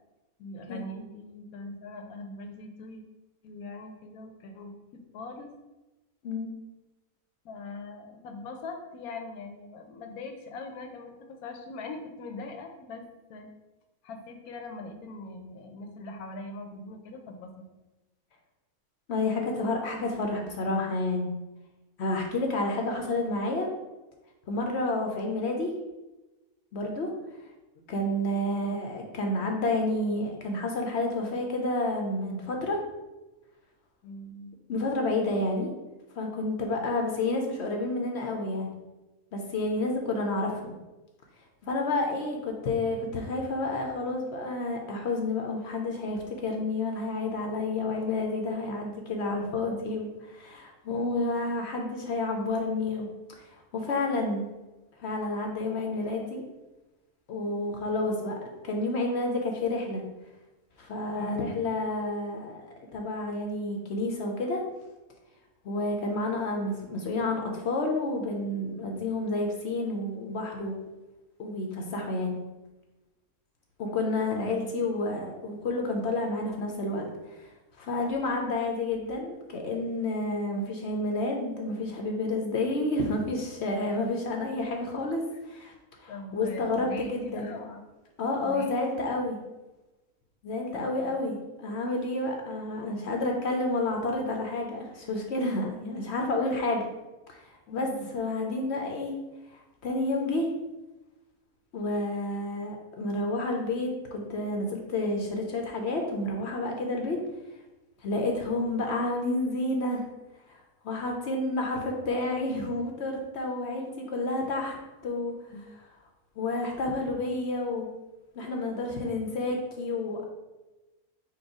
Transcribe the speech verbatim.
يعني بس أنا برضه يعني كده وكان كتير خالص. مم. ف- فاتبسطت يعني يعني ما ما اتضايقتش قوي ان انا كملت خمسة وعشرين مع اني كنت متضايقه، بس حسيت كده لما لقيت ان الناس اللي حواليا موجودين وكده فاتبسطت. ما هي حاجة تفرح، حاجة تفرح بصراحة يعني. هحكي لك على حاجة حصلت معايا في مرة في عيد ميلادي برضو. كان كان عدى يعني، كان حصل حالة وفاة كده من فترة، مم. من فترة بعيدة يعني. فكنت بقى، بس هي ناس مش قريبين مننا قوي يعني، بس يعني ناس كنا نعرفهم. فانا بقى ايه، كنت كنت خايفة بقى خلاص بقى حزن بقى، ومحدش هيفتكرني ولا هيعيد عليا، وعيد ميلادي ده هيعدي كده على الفاضي، ومحدش هيعبرني. وفعلا فعلا عدى يوم عيد ميلادي، وخلاص بقى كان يوم عيد ميلادي كان فيه رحلة، فرحلة تبع يعني كنيسة وكده. وكان معانا مس- مسؤولين عن أطفال، وبنوديهم زي بسين وبحر ويتفسحوا يعني. وكنا عيلتي و... وكله كان طالع معانا في نفس الوقت. فاليوم عدى عادي جدا، كأن مفيش عيد ميلاد، مفيش هابي بيرثداي، مفيش مفيش عن أي حاجة خالص. طب واستغربت اتضايقتي جدا. بقى؟ اه اه اتضايقتي؟ زعلت قوي، زعلت قوي قوي. هعمل ايه بقى؟ مش قادره اتكلم ولا اعترض على حاجه، مش مشكله يعني، مش عارفه اقول حاجه. بس بعدين بقى ايه، تاني يوم جه ومروحه البيت، كنت نزلت اشتريت شويه حاجات ومروحه بقى كده البيت، لقيتهم بقى عاملين زينه وحاطين الحرف بتاعي وتورته، وعيلتي كلها تحت و... واحتفلوا بيا، واحنا ما نقدرش ننساكي.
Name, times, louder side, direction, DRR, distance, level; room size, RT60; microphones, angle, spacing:
voice 1, 0.4-3.0 3.4-5.5 7.4-13.5 14.0-17.6 34.0-34.6 36.6-36.9 61.2-61.6 74.3-74.7 84.2-84.3 86.1-87.9 88.4-88.7 90.7-91.1 95.4-95.5 97.7-98.1 115.5-115.7, left 2 dB, 85° left, 4 dB, 1.2 m, -42 dB
voice 2, 19.1-21.3 22.0-23.7 24.5-25.7 26.7-27.1 27.9-32.8 34.7-35.7 36.1-38.7 39.3-40.7 41.7-54.4 55.0-56.4 57.3-60.0 60.8-62.7 62.9-64.6 65.6-70.8 71.4-72.4 73.8-77.5 77.8-85.2 85.5-85.7 86.0-87.5 88.2-89.4 90.4-96.8 97.3-99.1 99.5-100.5 101.7-107.2 108.0-110.0 110.5-110.6 110.8-114.8 115.0-115.3 116.4-117.9 118.3-120.3, left 2 dB, 60° left, 2 dB, 0.8 m, -30 dB
4.6 x 2.3 x 4.8 m, 1.1 s
omnidirectional pair, 1.5 m